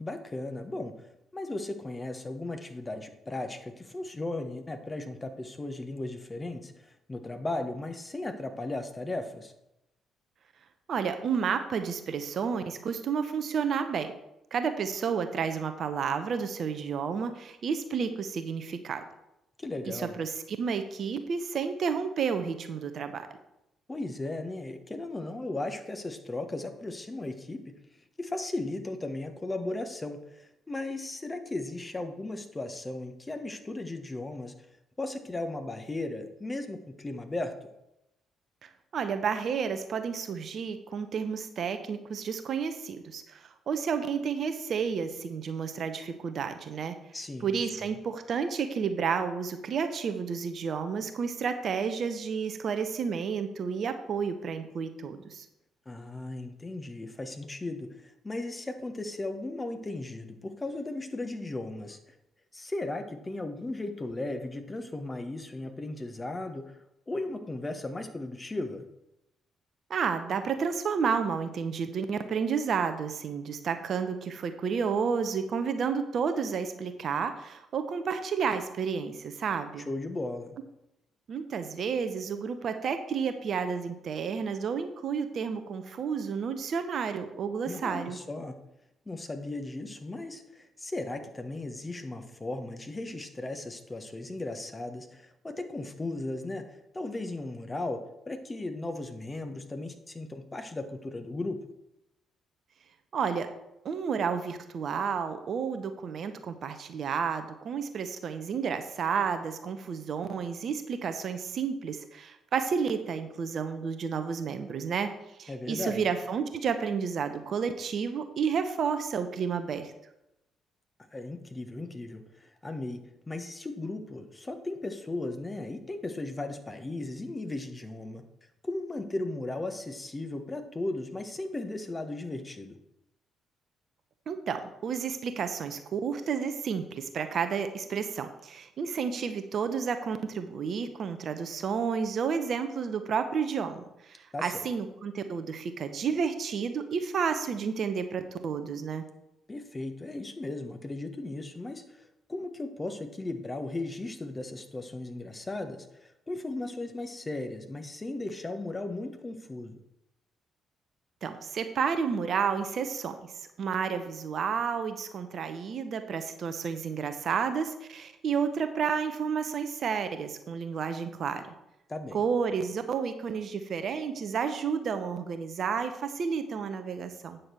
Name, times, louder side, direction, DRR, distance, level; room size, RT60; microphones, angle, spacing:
voice 1, 0.0-9.5 19.6-20.2 23.9-27.7 28.2-34.5 35.0-37.5 47.1-47.9 55.8-62.2 62.5-66.8 67.1-68.9 79.9-80.5 87.6-88.6 89.1-101.6 115.5-116.0 121.1-128.2 128.6-132.8 144.3-144.6 149.5-159.7 171.9-172.2, left 2 dB, 25° left, 6 dB, 1.3 m, -36 dB
voice 2, 10.9-14.1 14.5-19.0 19.9-23.3 38.6-47.0 47.4-55.5 69.9-79.9 81.3-88.2 103.1-103.5 103.8-115.1 115.4-119.9 134.3-149.0 161.2-163.2 163.6-171.5 172.1-177.4, right 6 dB, 55° right, 9 dB, 0.8 m, -31 dB
9.1 x 6.4 x 4.6 m, 0.87 s
figure-of-eight pair, 45°, 0 cm